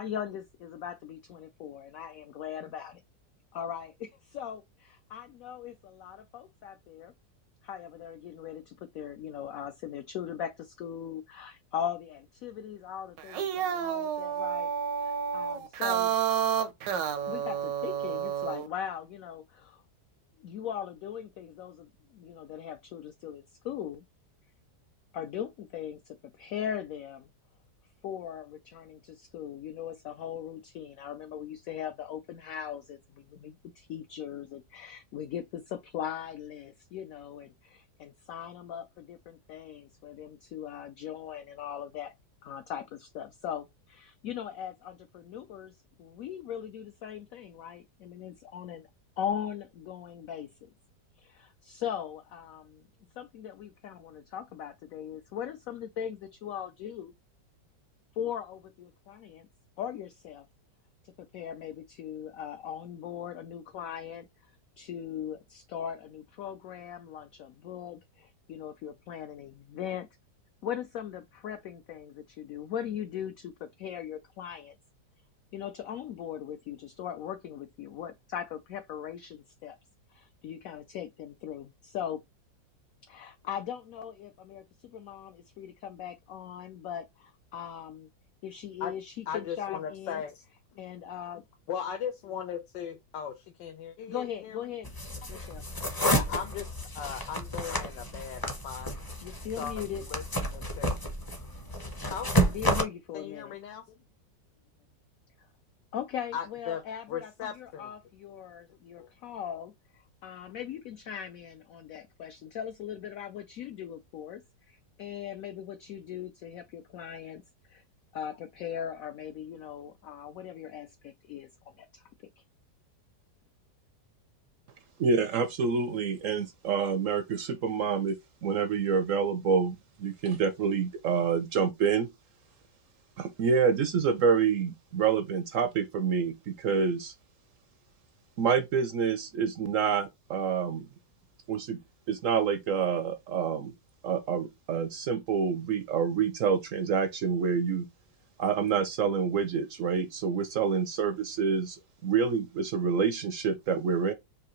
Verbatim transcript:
My youngest is about to be twenty-four, and I am glad about it. All right. So I know it's a lot of folks out there, however, they're getting ready to put their, you know, uh, send their children back to school, all the activities, all the things that go along with that, right? Um, so we got to thinking, it's like, wow, you know, you all are doing things, those, are, you know, that have children still in school are doing things to prepare them for returning to school. You know, it's a whole routine. I remember we used to have the open houses. We would meet the teachers and we get the supply list, you know, and, and sign them up for different things for them to uh, join and all of that uh, type of stuff. So, you know, as entrepreneurs, we really do the same thing, right? I mean, it's on an ongoing basis. So, um, something that we kind of want to talk about today is what are some of the things that you all do for or with your clients or yourself to prepare maybe to uh, onboard a new client, to start a new program, launch a book, you know, if you're planning an event. What are some of the prepping things that you do? What do you do to prepare your clients, you know, to onboard with you, to start working with you? What type of preparation steps do you kind of take them through? So I don't know if America Supermom is free to come back on, but Um, if she is, I, she can chime in. Say, and uh, well, I just wanted to. Oh, she can't hear you. Go ahead. Go ahead. Yeah, I'm just. Uh, I'm doing in a bad spot. You're still so muted. I'll be muted for a minute. Can you hear me now? Okay. I, well, Albert, I think you're off your your call. Uh, maybe you can chime in on that question. Tell us a little bit about what you do, of course. And maybe what you do to help your clients uh, prepare, or maybe, you know, uh, whatever your aspect is on that topic. Yeah, absolutely. And uh, America Supermom, if whenever you're available, you can definitely uh, jump in. Yeah, this is a very relevant topic for me because my business is not, um, what's it, it's not like a, um, A, a, a simple re, a retail transaction where you, I, I'm not selling widgets, right? So we're selling services. Really, it's a relationship that we're in.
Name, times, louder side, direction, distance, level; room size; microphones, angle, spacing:
voice 1, 0.0-3.0 3.5-7.1 7.6-14.7 15.0-16.1 17.2-19.8 20.4-24.0 25.1-27.3 28.0-42.1 42.4-48.9 49.2-50.7 51.2-52.8 53.2-57.1 58.1-59.5 59.8-60.4 61.0-64.5 64.8-70.1 70.6-74.7 75.5-79.8 80.1-82.2 83.0-88.1 88.4-90.2 90.8-91.4 94.1-94.9 95.3-95.6 99.2-100.0 102.4-103.5 105.9-107.3 107.6-114.4 114.7-117.4 117.7-117.8 118.1-121.5 121.8-122.0, left 9 dB, 65° left, 0.9 m, -39 dB
sound 1, 13.2-18.7, right 8 dB, 90° right, 1.5 m, -30 dB
voice 2, 89.3-90.4 90.7-90.9 91.7-94.7 96.0-98.9 99.6-100.9 102.1-102.6 103.1-104.0 106.3-106.8 107.1-107.9 108.7-109.1, left 8 dB, 85° left, 1.4 m, -38 dB
sound 2, 94.8-102.8, equal, 20° left, 0.6 m, -31 dB
voice 3, 125.0-132.1 133.2-137.1 138.4-140.9 141.5-141.8 142.1-143.7 144.0-147.9 148.4-154.1, right 6 dB, 65° right, 0.8 m, -27 dB
4.8 x 2.9 x 2.9 m
omnidirectional pair, 1.9 m